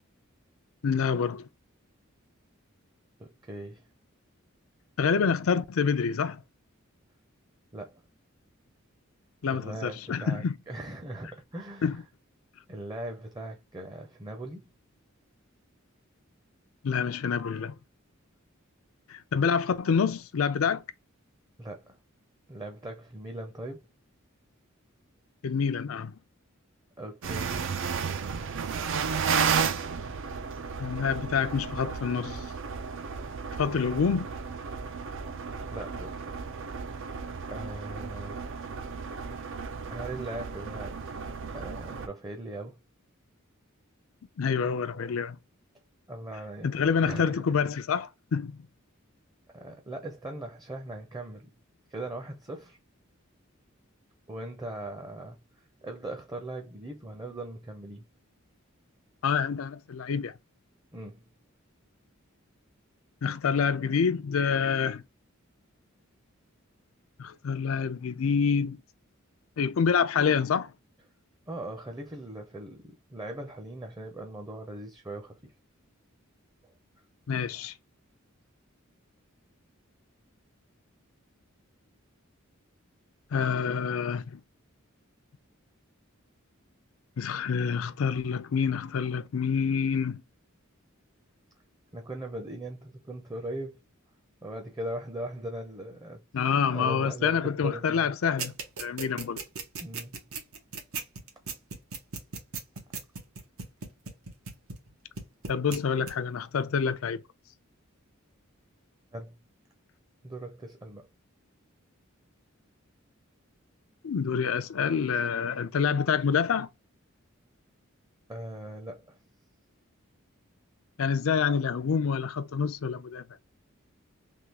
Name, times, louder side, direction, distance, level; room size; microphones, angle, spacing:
voice 1, 0.8-1.5 5.0-6.4 9.4-10.5 11.8-12.0 16.8-17.7 19.1-20.8 25.4-26.1 30.8-32.4 33.6-34.3 44.4-45.4 46.6-48.6 59.2-60.3 63.2-65.0 67.2-68.8 69.6-70.7 77.3-77.7 83.3-84.4 87.2-90.2 96.3-99.4 105.5-107.2 114.0-116.7 121.0-123.4, left 6 dB, 75° left, 0.4 m, -27 dB
voice 2, 3.2-3.8 7.7-8.0 9.5-12.0 12.7-14.6 21.6-22.0 22.5-23.9 27.0-27.6 35.7-36.2 37.5-38.4 39.9-41.2 41.5-42.8 46.1-46.8 47.0-47.4 49.5-51.5 51.9-52.8 54.3-55.4 55.8-58.0 60.9-61.3 71.5-75.5 76.6-76.7 91.9-93.8 94.4-96.2 96.7-98.1 99.8-100.2 109.1-109.4 110.2-111.1 118.3-119.2, right 1 dB, 20° right, 0.6 m, -39 dB
sound 1, 27.2-42.1, right 6 dB, 65° right, 0.5 m, -33 dB
sound 2, 98.4-104.9 105.2-105.8 106.1-106.2, right 5 dB, 80° right, 1.1 m, -36 dB
3.5 x 2.3 x 2.9 m
head